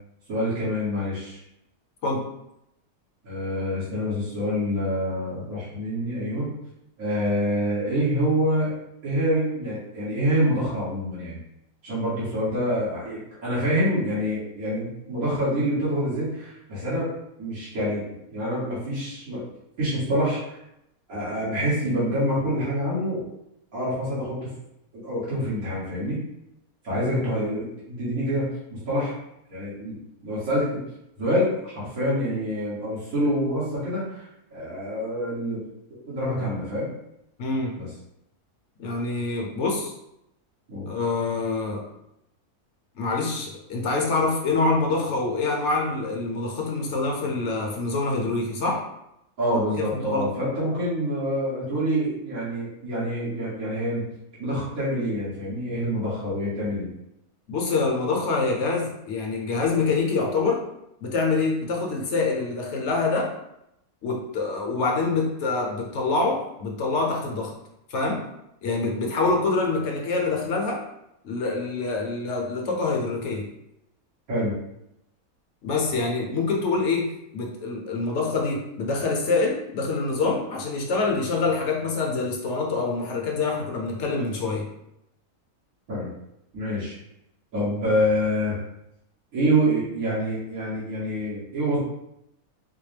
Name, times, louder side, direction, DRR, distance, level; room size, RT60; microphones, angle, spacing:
voice 1, 0.3-1.4 3.2-6.5 7.0-8.7 9.0-11.4 11.8-17.1 17.4-18.0 18.3-19.5 19.8-20.6 21.1-23.3 23.7-24.5 25.0-26.2 26.8-29.1 29.5-30.0 30.2-30.8 31.2-35.7 36.1-36.9 37.8-37.9 40.7-40.9 49.4-54.1 54.4-56.9 74.3-74.5 85.9-86.1 86.5-86.9 87.5-88.6 89.3-91.8, equal, 70° right, -10 dB, 2.1 m, -26 dB
voice 2, 37.4-37.8 38.8-39.9 40.9-41.8 42.9-48.9 49.5-49.6 49.9-50.3 57.5-60.6 61.0-63.3 64.0-67.6 67.9-68.3 68.6-70.8 71.2-73.5 75.6-84.7, left 3 dB, 55° left, 0 dB, 1.0 m, -25 dB
4.9 x 2.1 x 3.2 m, 0.82 s
omnidirectional pair, 1.6 m